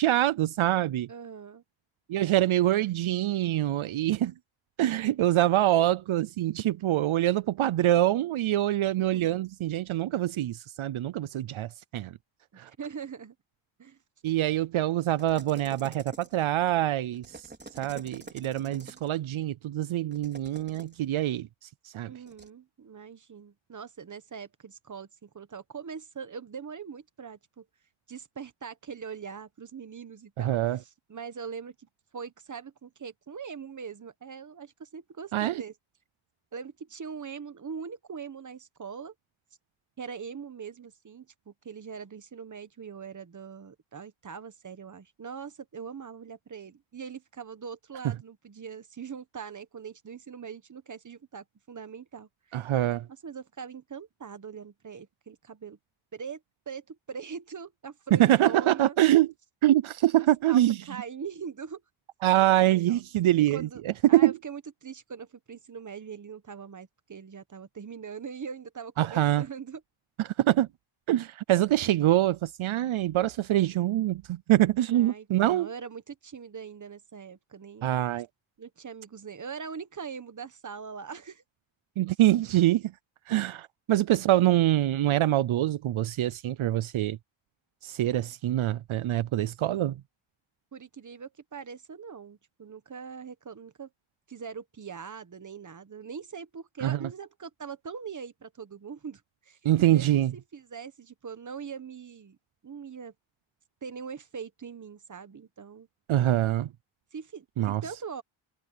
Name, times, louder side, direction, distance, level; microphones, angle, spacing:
voice 1, 0.0-1.1 2.1-4.3 4.8-12.1 12.6-12.7 14.2-17.5 17.8-21.5 21.8-22.1 30.4-30.8 35.3-35.6 52.5-53.1 58.1-59.3 59.6-60.8 62.2-64.3 69.0-69.4 70.2-70.7 71.1-75.7 77.8-78.3 82.0-82.9 83.3-87.2 87.8-90.0 96.8-97.1 99.6-100.3 106.1-106.7 107.6-107.8, right 13 dB, 80° right, 0.6 m, -25 dB
voice 2, 1.1-1.6 9.0-9.4 12.5-13.3 13.8-14.0 18.5-19.0 22.1-27.6 28.1-35.7 36.5-39.1 40.0-52.3 53.2-55.8 56.1-56.4 56.7-59.0 60.2-61.8 62.6-63.0 63.5-63.8 64.1-69.8 74.9-78.0 78.6-81.4 90.7-93.9 94.3-100.2 100.5-102.4 102.6-103.1 103.8-105.9 107.1-108.2, right 6 dB, 40° right, 1.1 m, -42 dB
sound 1, 15.1-16.5 17.1-19.2 20.1-21.0 22.3-22.5, right 3 dB, 20° right, 5.0 m, -48 dB
wide cardioid pair, 175°, 48 cm